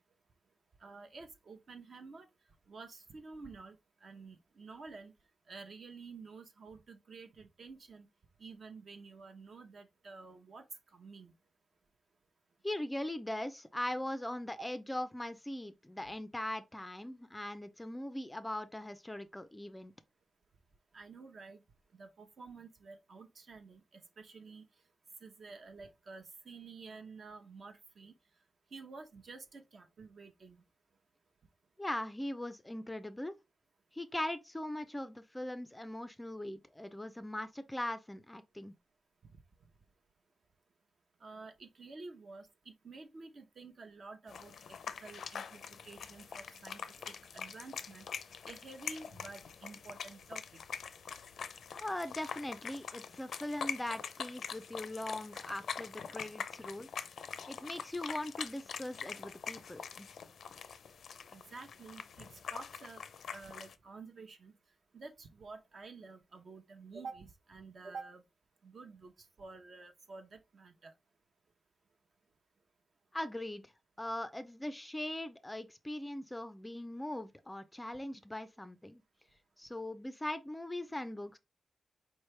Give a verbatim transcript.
Uh, yes, Oppenheimer was phenomenal, and Nolan uh, really knows how to create a tension even when you are know that uh, what's coming. He really does. I was on the edge of my seat the entire time, and it's a movie about a historical event. I know, right? The performance were outstanding, especially Cece- like uh, Cillian uh, Murphy. He was just uh, captivating. Yeah, he was incredible. He carried so much of the film's emotional weight. It was a masterclass in acting. Uh, it really was. It made me to think a lot about ethical implications of scientific advancement, a heavy but important topic. Uh, definitely, it's a film that stays with you long after the credits roll. It makes you want to discuss it with people. Exactly, it sparks a uh, like conservation. That's what I love about the movies and the good books for uh, for that matter. Agreed. Uh, it's the shared uh, experience of being moved or challenged by something. So, beside movies and books,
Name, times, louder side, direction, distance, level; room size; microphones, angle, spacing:
voice 1, 0.8-2.3 2.7-5.1 5.5-8.1 8.4-10.7 10.9-11.3 14.6-14.7 20.9-21.6 21.9-24.6 25.2-28.1 28.7-30.6 39.3-39.4 41.2-50.6 55.3-55.4 61.3-63.0 63.3-64.5 64.9-68.2 68.6-70.9, right 4 dB, 55° right, 0.8 m, -50 dB
voice 2, 12.6-19.9 31.8-33.3 33.9-38.7 51.8-56.9 57.5-60.1 73.1-73.7 74.0-79.0 79.6-81.4, left 1 dB, 10° left, 0.4 m, -40 dB
sound 1, 44.3-63.8, left 7 dB, 75° left, 0.5 m, -44 dB
4.6 x 3.2 x 3.1 m
wide cardioid pair, 115°, 0 cm